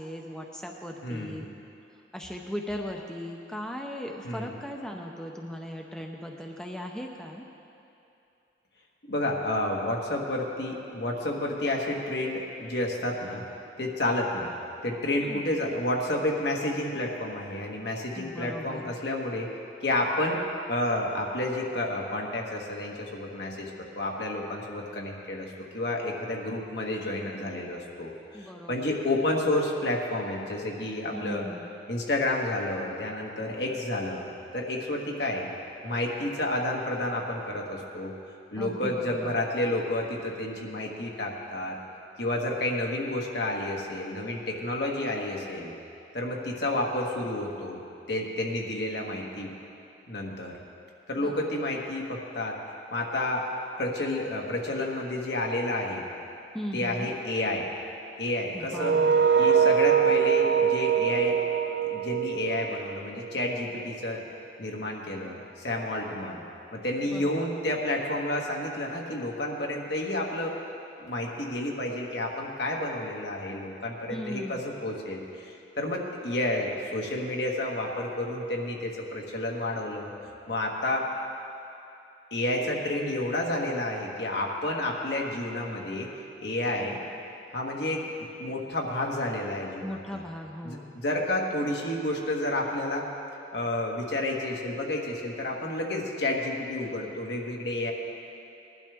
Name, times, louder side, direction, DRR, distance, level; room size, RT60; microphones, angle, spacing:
voice 1, 0.0-1.5 2.1-7.4 15.2-15.5 18.2-18.9 28.3-28.9 31.1-31.7 38.6-39.4 51.2-51.7 56.5-57.1 58.5-59.3 67.1-67.5 74.1-74.7 86.7-87.0 89.8-90.9, equal, 5° left, 1 dB, 0.6 m, -38 dB
voice 2, 1.0-1.5 4.2-4.5 9.0-13.4 13.8-14.5 14.8-19.5 19.8-20.4 20.7-23.7 24.0-28.1 28.4-31.4 31.9-35.5 35.8-38.1 38.5-41.8 42.2-45.7 46.1-47.8 48.1-49.5 50.1-50.5 51.1-52.6 52.9-53.5 53.8-56.0 56.7-57.7 58.2-59.0 59.4-61.4 61.9-64.2 64.6-65.4 65.6-66.4 66.7-70.6 71.0-80.1 80.5-81.1 82.3-86.1 86.4-87.0 87.5-88.1 88.4-90.0 90.6-93.1 93.5-97.9, left 1 dB, 70° left, -1 dB, 1.6 m, -30 dB
sound 1, 58.7-63.6, right 7 dB, 80° right, 0.5 m, -23 dB
20.0 x 11.5 x 3.5 m, 2.7 s
head